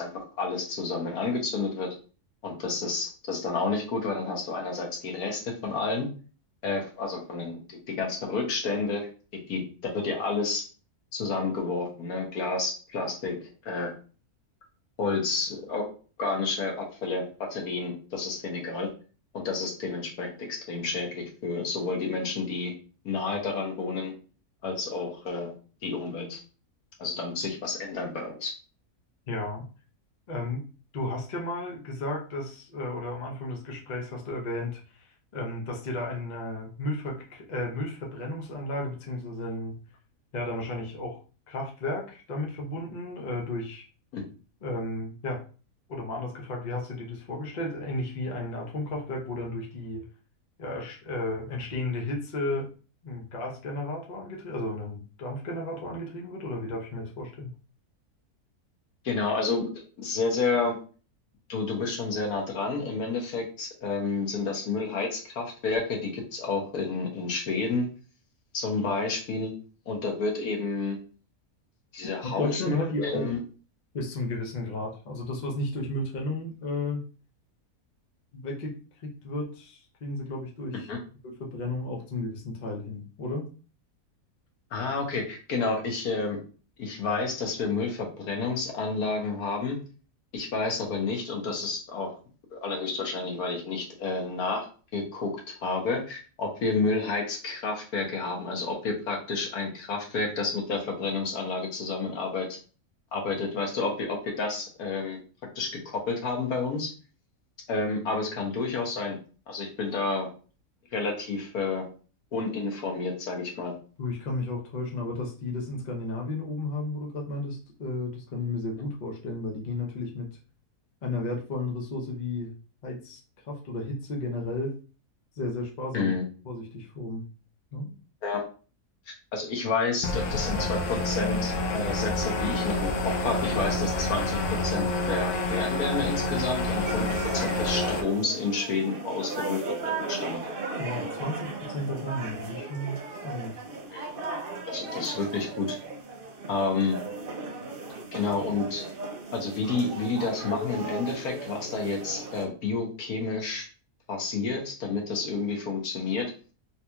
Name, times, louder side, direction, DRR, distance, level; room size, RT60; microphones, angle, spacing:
voice 1, 0.0-1.9 2.4-6.1 6.6-9.1 9.5-10.6 11.1-13.4 13.6-13.9 15.0-15.9 16.2-18.9 19.3-22.7 23.0-24.1 24.6-25.5 25.8-26.4 27.0-28.5 44.1-44.2 59.0-60.8 61.5-67.9 68.5-69.5 69.9-71.0 71.9-73.4 80.9-81.0 84.7-86.4 86.8-89.8 90.3-92.2 92.5-94.7 94.9-95.3 95.6-102.6 103.1-105.2 105.5-106.9 107.7-109.2 109.5-110.3 110.9-111.9 112.3-113.7 125.9-126.2 128.2-128.4 129.1-137.0 137.3-140.4 143.9-144.1 144.7-145.8 146.5-147.0 148.1-148.8 149.3-153.7 154.1-156.3, left 4 dB, 90° left, 1 dB, 1.4 m, -30 dB
voice 2, 29.3-29.6 30.3-30.6 30.9-39.8 40.3-41.2 41.5-43.8 44.6-45.4 45.9-50.0 50.6-52.7 53.0-57.5 72.4-73.4 73.9-77.0 78.3-78.7 79.0-80.9 81.2-83.5 114.0-120.3 121.0-122.5 122.8-123.2 123.5-124.8 125.4-126.1 126.4-127.2 127.7-127.9 140.8-143.0 143.2-143.5, left 2 dB, 40° left, 0 dB, 0.7 m, -33 dB
sound 1, 130.0-138.0, left 2 dB, 65° left, 0.9 m, -28 dB
sound 2, 136.9-152.5, right 3 dB, 50° right, 0.7 m, -36 dB
4.0 x 2.8 x 2.3 m, 0.37 s
omnidirectional pair, 1.6 m